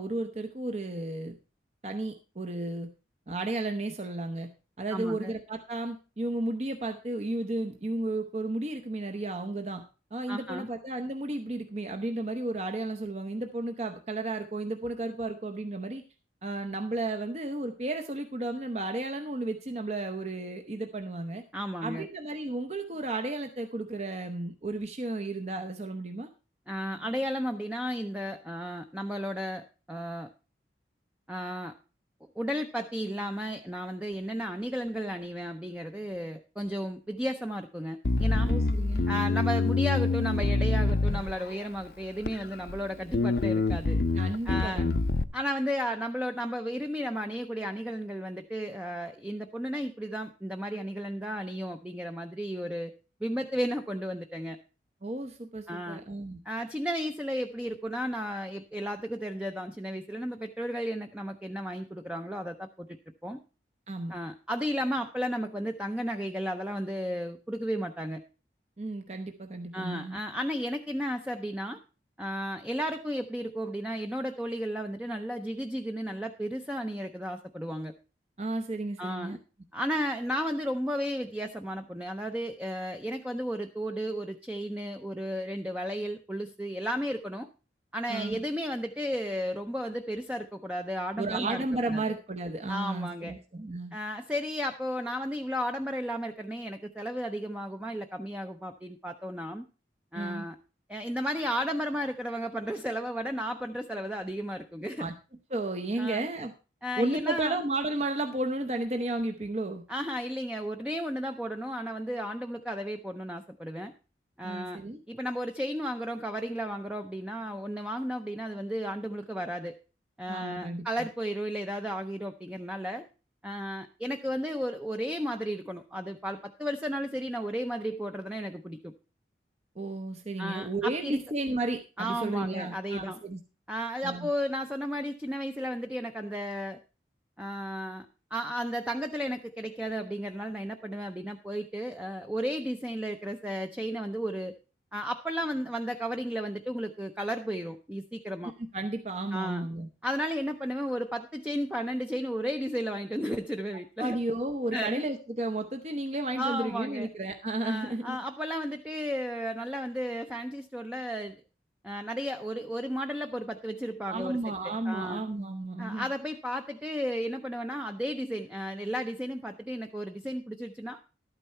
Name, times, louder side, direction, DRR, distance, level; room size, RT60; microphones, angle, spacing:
voice 1, 0.0-1.3 1.8-2.9 3.3-4.5 4.8-9.8 10.1-16.0 16.4-21.4 21.8-26.3 38.5-39.1 44.1-45.0 55.0-56.4 63.9-64.1 68.8-70.2 78.4-79.4 88.1-88.4 91.2-93.9 100.1-100.5 105.0-105.1 105.5-106.5 107.0-109.8 114.4-115.0 120.3-121.1 129.8-133.4 134.0-134.3 148.7-149.9 154.0-158.2 164.1-166.1, right 2 dB, 35° right, 5 dB, 0.7 m, -33 dB
voice 2, 4.9-5.3 10.3-10.7 21.5-22.1 26.7-30.3 31.3-31.7 32.2-38.5 39.1-44.0 44.5-44.9 45.3-52.9 53.2-54.6 55.7-56.0 56.4-62.9 63.2-63.4 64.1-68.2 69.7-71.8 72.2-77.9 79.0-79.4 79.7-87.5 87.9-91.6 91.9-92.0 92.7-93.3 93.9-99.6 100.1-100.6 100.9-105.1 106.0-106.3 106.8-107.6 109.9-113.9 114.4-114.8 115.1-119.7 120.2-123.1 123.4-128.9 130.4-131.3 132.0-133.2 133.7-136.8 137.4-144.5 144.9-148.5 149.3-149.7 150.0-154.2 154.7-155.1 156.3-157.1 157.6-161.4 161.8-165.2 165.8-171.0, equal, 5° right, 5 dB, 0.5 m, -34 dB
Bass guitar, 38.0-41.6 42.2-42.8 43.1-45.2, left 3 dB, 55° left, 0.5 m, -26 dB
12.0 x 9.0 x 4.3 m, 0.34 s
head